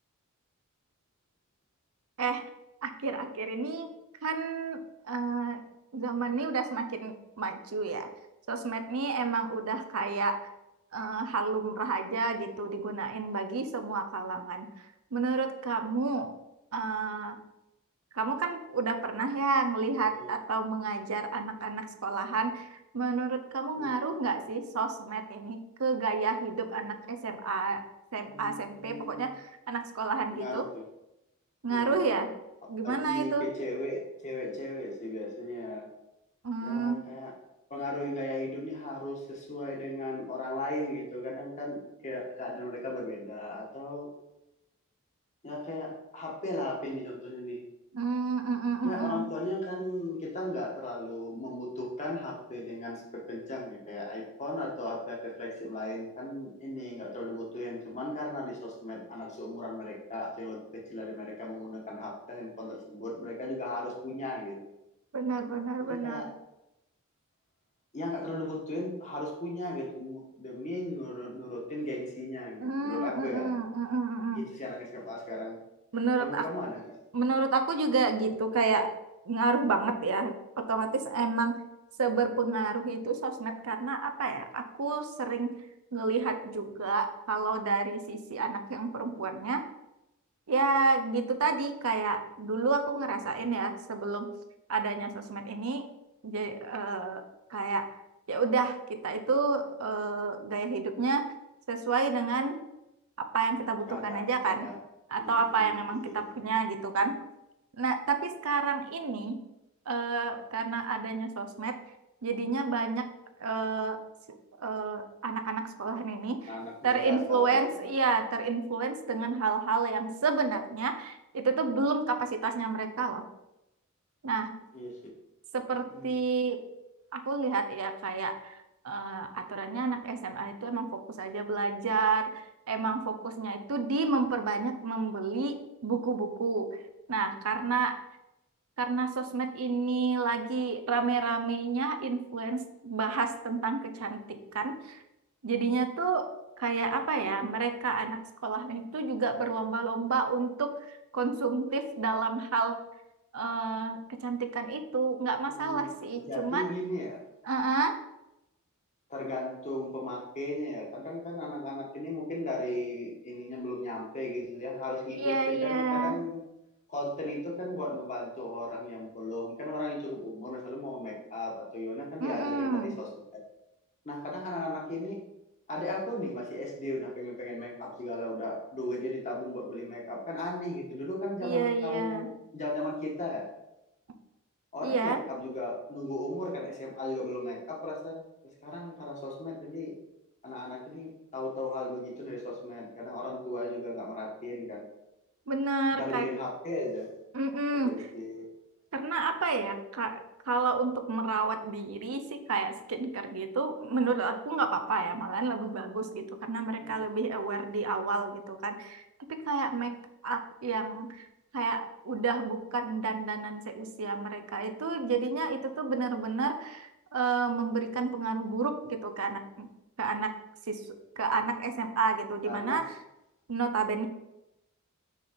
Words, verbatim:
Eh, akhir-akhir ini kan eh, zaman ini udah semakin maju ya. Sosmed nih emang udah kayak eh, hal lumrah aja gitu digunain bagi semua kalangan. Menurut kamu, eh, kamu kan udah pernah ya melihat atau mengajar anak-anak sekolahan. Menurut kamu ngaruh nggak sih sosmed ini ke gaya hidup anak S M A, S M A, S M P, pokoknya anak sekolahan gitu? Ngaruh tuh. Ngaruh ya? Gimana Apalagi itu? ke cewek, cewek-cewek sih biasanya. Ya Hmm, kayak pengaruhi gaya hidupnya harus sesuai dengan orang lain gitu. Kadang kan kayak keadaan mereka berbeda atau ya kayak H P lah H P ini contohnya nih. hmm, hmm, hmm, hmm, Ya orang hmm. tuanya kan kita nggak terlalu membutuhkan H P dengan spek kencang ya kayak iPhone atau H P-H P flagship lain kan ini nggak terlalu dibutuhin. Cuman karena di sosmed anak seumuran mereka atau yang lebih kecil dari mereka menggunakan H P handphone tersebut, mereka juga harus punya gitu. Benar, benar, Ya benar. kayak yang nggak terlalu dibutuhin harus punya gitu demi nur- nurutin gengsinya gitu. Menurut Hmm, aku hmm, ya, hmm, hmm, hmm, hmm, hmm. gitu sih anak S M A sekarang. Menurut Menurut aku, kamu ada nggak sih? menurut aku juga gitu kayak ngaruh banget ya. Otomatis emang seberpengaruh itu sosmed karena apa ya? Aku sering ngelihat juga kalau dari sisi anak yang perempuannya. Ya gitu tadi kayak dulu aku ngerasain ya sebelum adanya sosmed ini jadi kayak ya udah kita itu eh, gaya hidupnya sesuai dengan apa yang kita butuhkan aja kan Ya. atau apa yang memang kita punya gitu kan. Nah, tapi sekarang ini eh, karena adanya sosmed jadinya banyak eh, si- eh, anak-anak sekolahan ini Anak muda terinfluence, atau iya, terinfluence dengan hal-hal yang sebenarnya itu tuh belum kapasitasnya mereka loh. Nah, iya sih. seperti Hmm. aku lihat ya kayak eh, aturannya anak S M A itu emang fokus aja belajar, emang fokusnya itu di memperbanyak membeli buku-buku. Nah, karena karena sosmed ini lagi rame-ramenya influence bahas tentang kecantikan, jadinya tuh kayak apa ya, mereka anak sekolah itu juga berlomba-lomba untuk konsumtif dalam hal eh, kecantikan itu. Nggak masalah Hmm. sih, Jadi cuman gini ya, uh tergantung pemakainya ya. Kadang kan anak-anak ini mungkin dari ininya belum nyampe gitu ya, harus iya ngikutin. iya, Kan kadang konten itu kan buat membantu orang yang belum, kan orang yang cukup umur misalnya mau make up atau gimana kan diajarin dari mm-mm. sosmed. Nah kadang anak-anak ini, adik aku nih masih S D udah pengen-pengen make up segala, udah duitnya ditabung buat beli make up, kan aneh gitu. Dulu kan zaman Iya iya kamu, zaman kita ya, orang make iya, up juga nunggu umur kan, S M A juga belum make up perasaan. Sekarang karena sosmed jadi anak-anak ini tahu-tahu hal begitu dari sosmed, karena orang tua juga nggak merhatiin kan, benar udah kayak beliin H P aja waktu mm-mm. S D. Karena apa ya, Kak, kalau untuk merawat diri sih kayak skincare gitu, menurut aku nggak apa-apa ya, malahan lebih bagus gitu, karena mereka lebih aware di awal gitu kan. Tapi kayak make up yang kayak udah bukan dandanan seusia mereka itu, jadinya itu tuh benar-benar eh, memberikan pengaruh buruk gitu ke anak ke anak siswa ke anak S M A gitu, dimana Harus notabene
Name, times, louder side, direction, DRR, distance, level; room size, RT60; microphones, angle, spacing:
voice 1, 2.8-3.9 4.2-4.8 5.1-5.6 5.9-8.1 8.5-10.4 10.9-14.7 15.1-16.3 16.7-17.3 18.1-22.7 22.9-27.8 28.1-29.3 29.7-30.6 31.6-32.3 32.7-33.5 36.4-37.0 47.9-49.2 65.1-66.2 72.6-74.4 75.9-76.5 77.1-78.9 79.3-81.5 82.0-85.5 85.9-89.6 90.5-94.3 94.7-95.9 96.2-97.2 97.5-97.9 98.3-98.8 99.0-101.2 101.7-102.6 103.2-104.7 105.1-107.1 107.8-109.4 109.9-111.8 112.2-113.1 113.4-114.0 114.6-116.4 116.8-123.2 124.2-124.5 125.5-126.6 127.1-128.5 128.8-135.6 135.8-136.7 137.1-138.0 138.8-145.0 145.4-146.3 146.6-152.8 153.3-156.7 157.5-157.9 165.1-166.2 172.2-172.9 181.4-182.3 184.8-185.2 195.5-196.3 197.3-197.9 198.9-209.0 209.3-209.9 210.2-211.3 211.5-219.7 220.0-220.3 220.7-220.8 221.2-222.8 223.5-224.1, right 4 dB, 85° right, 8 dB, 0.7 m, -30 dB
voice 2, 28.3-29.3 30.3-30.8 31.7-32.2 32.8-35.9 36.6-37.3 37.7-44.1 45.4-47.6 48.8-64.6 65.9-66.2 67.9-73.5 74.3-75.6 76.2-77.0 103.9-104.2 104.5-104.8 105.2-106.3 116.5-117.8 124.7-125.0 125.9-126.2 155.5-155.9 156.3-157.2 159.1-166.4 166.9-173.1 174.0-175.2 175.7-183.5 184.7-188.2 188.6-189.9 190.4-194.8 195.9-197.1 197.8-198.5 206.7-207.0 222.4-222.8, left 1 dB, 35° left, -1 dB, 1.5 m, -36 dB
6.2 x 4.0 x 5.2 m, 0.91 s
head